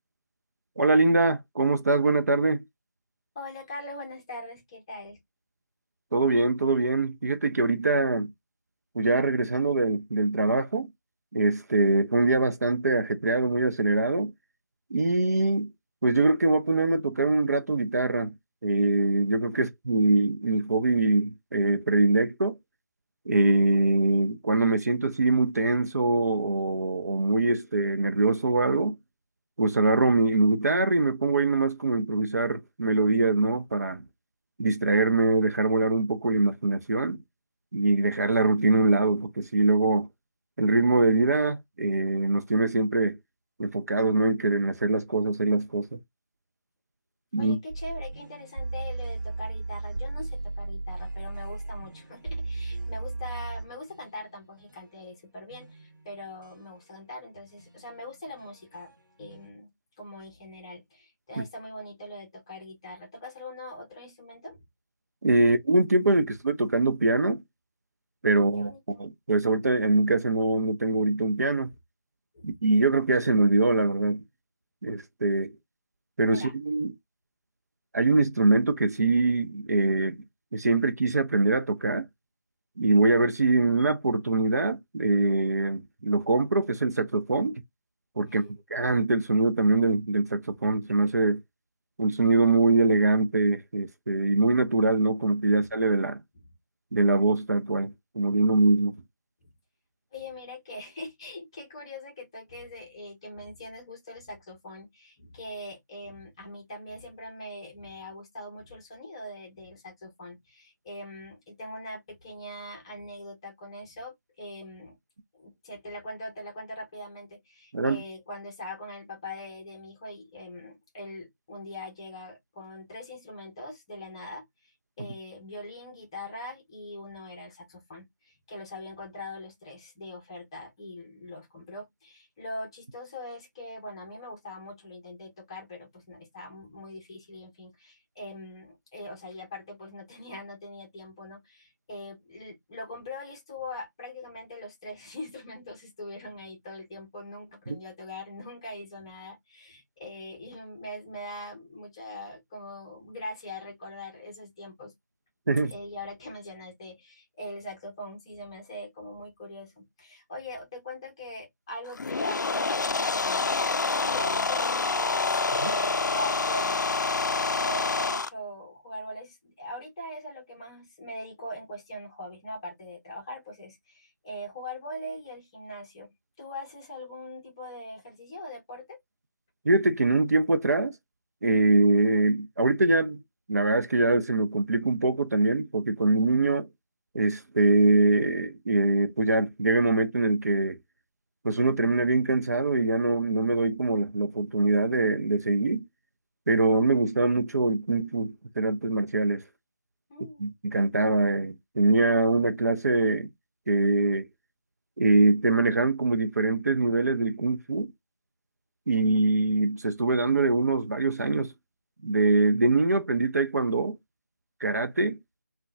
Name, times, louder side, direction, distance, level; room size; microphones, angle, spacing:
voice 1, 0.8-2.6 6.1-8.3 8.9-10.9 11.3-14.3 14.9-15.7 16.0-18.3 18.6-22.6 23.3-29.0 29.6-34.0 34.6-37.2 37.7-40.1 40.6-43.2 43.6-46.0 47.3-47.6 61.4-61.5 65.2-67.4 68.2-68.7 69.0-71.7 72.4-74.2 74.8-75.5 76.2-76.9 77.9-80.2 80.5-82.1 82.8-87.6 88.2-91.4 92.0-96.2 96.9-98.9 117.7-118.0 147.7-147.8 155.5-155.7 165.6-165.7 179.6-180.9 181.4-183.2 183.5-186.7 187.1-190.8 191.4-195.9 196.5-199.4 200.4-203.3 203.7-204.3 205.0-207.9 208.9-211.5 212.0-214.0 214.6-215.2, right 3 dB, 55° right, 0.5 m, -23 dB
voice 2, 3.3-5.2 19.5-19.6 47.4-58.9 59.2-59.7 60.0-64.6 68.3-69.0 71.6-71.7 72.3-72.5 76.3-76.5 88.2-88.5 99.4-99.5 100.1-115.0 115.3-154.9 155.7-163.5 164.1-179.0 200.1-200.5, left 1 dB, 15° left, 0.8 m, -41 dB
sound 1, 47.7-54.9 55.5-56.7 57.3-59.5, right 2 dB, 90° right, 0.9 m, -36 dB
sound 2, 161.9-168.3, left 4 dB, 70° left, 0.4 m, -27 dB
3.6 x 2.2 x 2.3 m
figure-of-eight pair, 165°, 10 cm